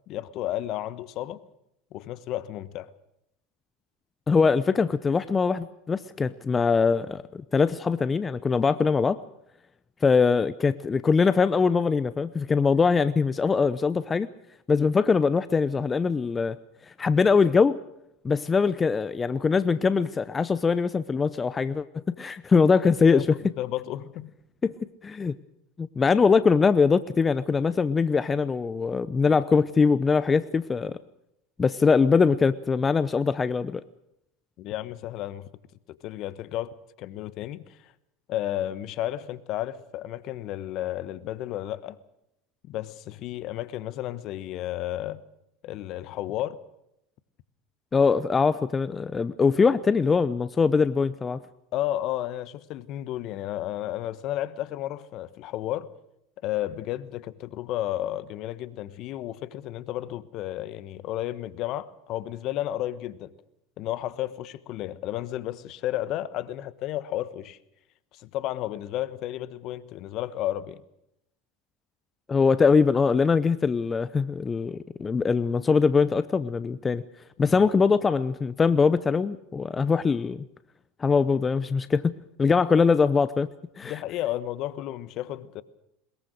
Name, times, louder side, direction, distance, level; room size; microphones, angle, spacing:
voice 1, 0.1-1.4 1.9-2.9 23.1-23.3 23.6-24.3 34.6-35.5 35.9-37.9 38.3-42.0 42.7-45.2 45.6-46.6 51.7-55.9 56.4-63.3 63.8-67.6 68.2-70.8 77.4-77.6 83.9-85.6, left 13 dB, 55° left, 1.2 m, -32 dB
voice 2, 4.3-9.2 10.0-14.3 14.7-16.6 17.0-17.8 18.2-23.4 24.6-24.7 25.0-25.3 25.8-31.0 31.6-33.8 47.9-51.4 72.3-77.0 77.4-80.4 81.0-82.1 82.4-83.5 83.8-83.9, left 5 dB, 25° left, 0.7 m, -22 dB
22.0 x 21.5 x 6.6 m
hypercardioid pair, 85°, 0 cm